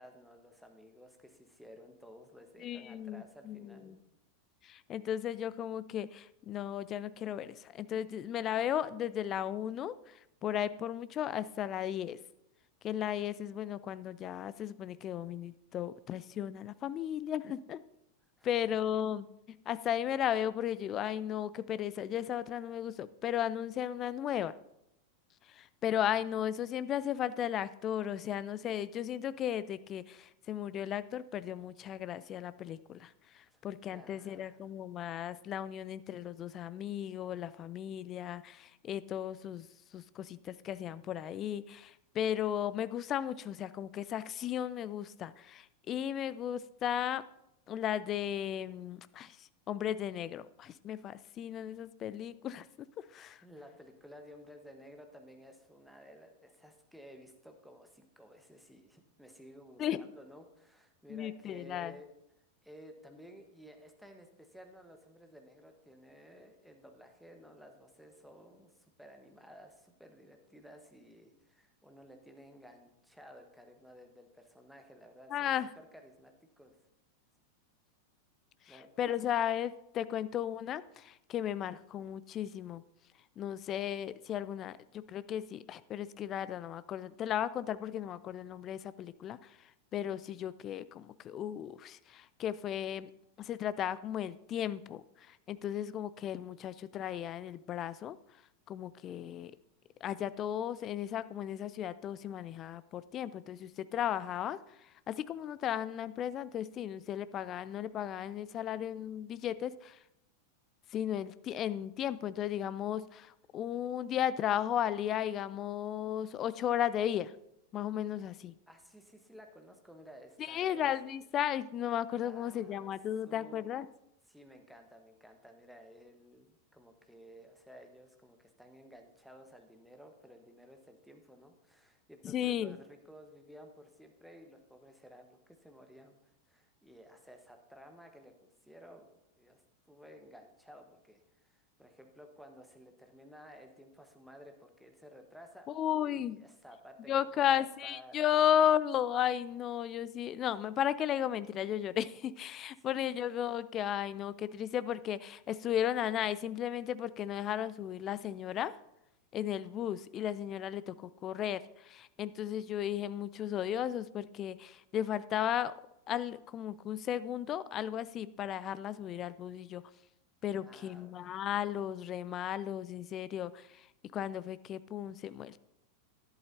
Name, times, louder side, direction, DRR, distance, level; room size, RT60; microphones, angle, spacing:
voice 1, 0.0-4.0 18.4-18.8 33.4-33.6 33.9-34.6 53.4-62.1 62.6-76.8 78.7-79.1 118.7-120.9 122.2-122.9 123.2-123.7 124.3-139.6 139.9-148.7 152.8-153.2 170.5-171.2, equal, ahead, 4 dB, 1.2 m, -55 dB
voice 2, 2.6-4.0 4.6-12.2 12.8-17.8 18.4-19.3 19.7-24.5 25.5-39.7 39.9-47.2 47.7-52.7 53.0-53.4 59.8-60.0 61.1-61.9 75.3-75.7 78.7-82.8 83.4-89.6 89.9-93.1 93.4-98.2 98.7-99.5 100.0-104.6 105.1-110.0 110.9-117.3 117.7-118.5 120.4-123.9 132.2-132.8 145.7-146.4 147.1-158.7 159.3-165.7 166.1-169.8 170.4-173.9 174.1-175.6, left 10 dB, 30° left, 16 dB, 0.4 m, -35 dB
12.0 x 10.5 x 2.7 m, 0.85 s
figure-of-eight pair, 90°, 0 cm